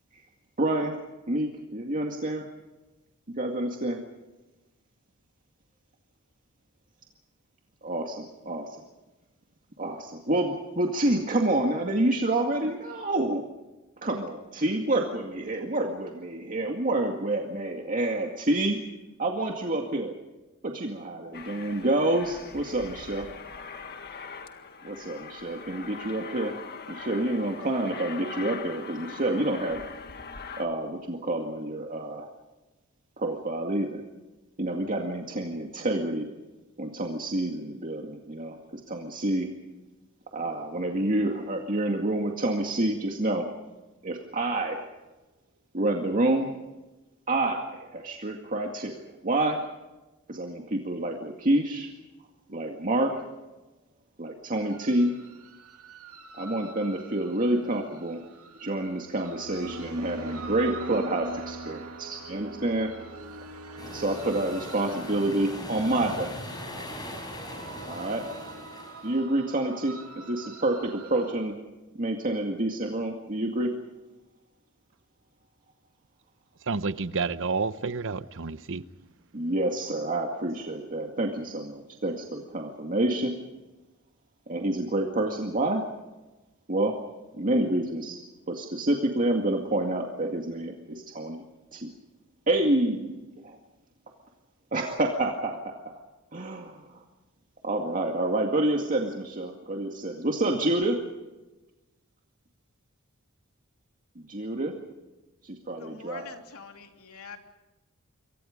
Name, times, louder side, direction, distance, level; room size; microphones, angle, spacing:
voice 1, 0.6-1.0 1.3-2.5 3.4-4.0 7.8-8.8 9.8-13.4 14.0-18.8 19.2-20.1 20.6-23.3 24.8-26.6 26.9-29.8 30.6-32.3 33.2-34.0 34.6-36.3 36.8-39.5 40.3-43.5 44.0-44.9 45.7-46.5 47.3-49.6 50.3-51.9 52.5-53.1 54.2-55.1 56.3-58.2 58.6-62.9 63.9-66.4 67.8-68.3 69.0-71.6 72.0-73.7 79.3-83.3 84.5-85.8 86.7-86.9 87.3-88.2 88.5-91.4 91.7-91.9 92.5-93.6 94.7-95.6 96.3-97.0 97.6-101.0 104.2-104.7 105.4-106.3, right 1 dB, 40° right, 2.1 m, -28 dB
Aircraft, 21.3-30.7, left 5 dB, 50° left, 1.8 m, -42 dB
sound 1, 54.6-71.4, right 2 dB, 80° right, 2.4 m, -42 dB
sound 2, 63.8-69.1, left 1 dB, 20° left, 5.9 m, -40 dB
voice 2, 76.7-78.8, right 4 dB, 60° right, 0.9 m, -29 dB
voice 3, 105.8-107.4, left 5 dB, 80° left, 3.0 m, -45 dB
27.5 x 24.0 x 5.2 m
head